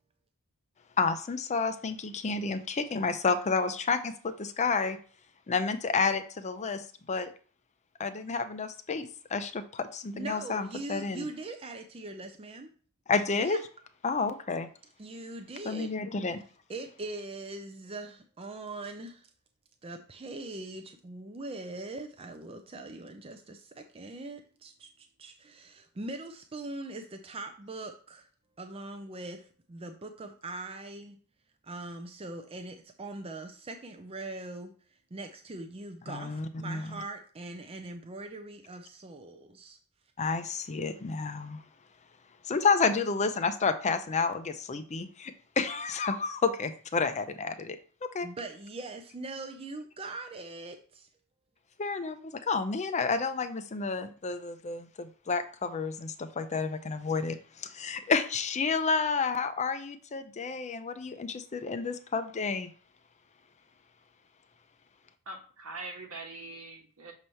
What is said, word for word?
Awesome sauce. Thank you, Candy. I'm kicking myself because I was tracking Split the Sky and I meant to add it to the list, but I didn't have enough space. I should have put something else No, out and put you that in. you did add it to your list, ma'am. I did? Oh, okay. You But maybe I did. didn't. It is on the page with, I will tell you in just a second. Middle Spoon is the top book along with the Book of I. Um, so, and it's on the second row next to You've Golfed My Um, Heart and An Embroidery of Souls. I see it now. Sometimes I do the list and I start passing out or get sleepy. So, okay, thought I hadn't added it. Okay, But yes, no, you got it. fair enough. I was like, oh man, I, I don't like missing the the, the, the the black covers and stuff like that if I can avoid it. Sheila, how are you today? And what are you interested in this pub day? Oh, hi everybody. Good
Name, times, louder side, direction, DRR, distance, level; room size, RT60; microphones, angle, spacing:
voice 1, 1.0-5.0 5.5-7.3 8.0-11.2 13.1-13.6 14.0-14.7 15.6-16.4 36.1-36.9 40.2-41.6 42.4-48.3 51.8-62.7, left 4 dB, 30° left, 9 dB, 0.5 m, -30 dB
voice 2, 10.2-12.7 13.4-13.6 15.0-15.9 16.7-19.3 19.8-28.3 28.6-31.2 31.6-39.8 48.2-51.1, right 2 dB, 25° right, 6 dB, 0.5 m, -41 dB
voice 3, 65.3-67.1, right 2 dB, 75° right, 2 dB, 1.5 m, -42 dB
6.5 x 3.1 x 5.5 m, 0.43 s
head